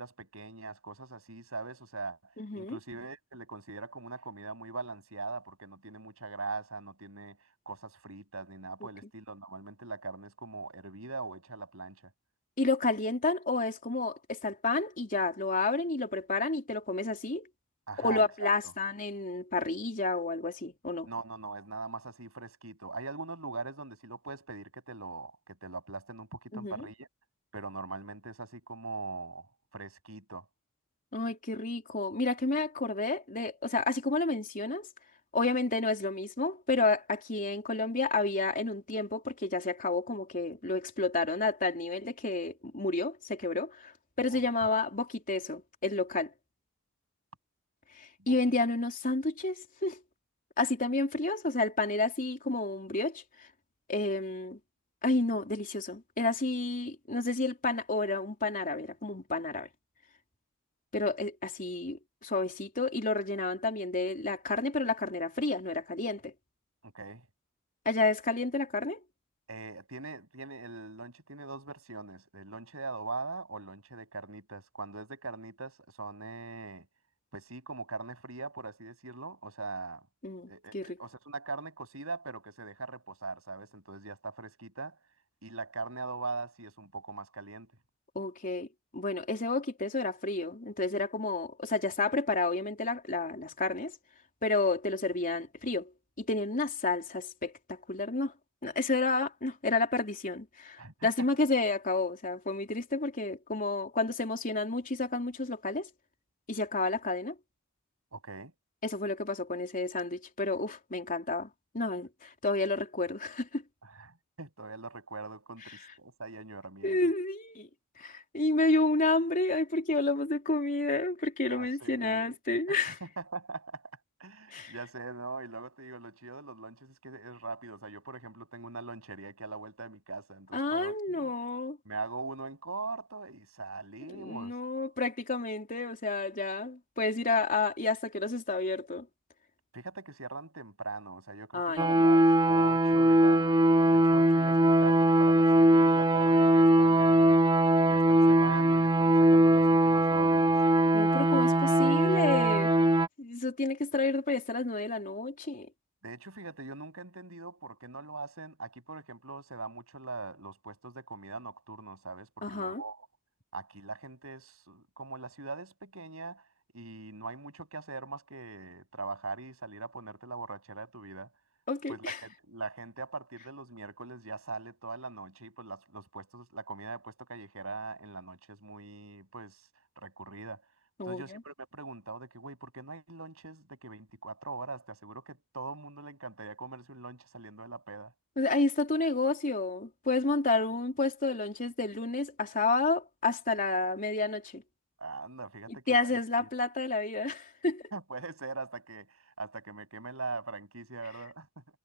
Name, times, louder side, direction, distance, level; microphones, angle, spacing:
voice 1, 0.0-2.2 2.5-7.4 7.7-12.0 17.9-18.5 21.1-27.1 27.5-29.5 29.7-30.4 44.3-44.4 48.2-48.4 66.9-67.3 69.5-76.9 77.3-80.0 80.5-85.0 85.4-87.7 100.8-100.9 108.1-108.5 113.8-114.1 114.4-117.0 121.5-122.4 122.9-123.8 124.2-131.3 131.9-134.5 139.7-147.5 147.9-150.5 156.0-163.1 163.5-166.4 166.7-171.3 171.9-179.6 180.0-180.6 181.0-188.1 195.0-196.1 196.4-196.5 197.9-199.1 199.4-201.5, right 3 dB, 80° right, 7.5 m, -41 dB
voice 2, 2.4-2.8 12.6-17.5 18.0-21.1 26.5-26.8 31.1-34.9 35.3-43.9 44.2-46.3 48.0-50.0 50.6-53.2 53.9-54.6 55.0-59.7 60.9-66.3 67.8-69.0 80.2-81.0 88.1-88.7 88.9-93.9 94.4-95.9 96.2-98.3 98.6-105.9 106.5-107.3 108.8-111.5 111.7-113.6 116.8-117.7 118.0-123.0 124.5-124.7 130.5-131.8 134.1-139.1 141.5-141.9 150.9-152.7 153.2-155.7 162.4-162.8 171.7-172.2 181.0-181.4 188.4-194.6 195.7-197.8, left 3 dB, 40° left, 3.4 m, -30 dB
sound 1, 141.8-153.1, right 1 dB, 20° right, 2.0 m, -22 dB
head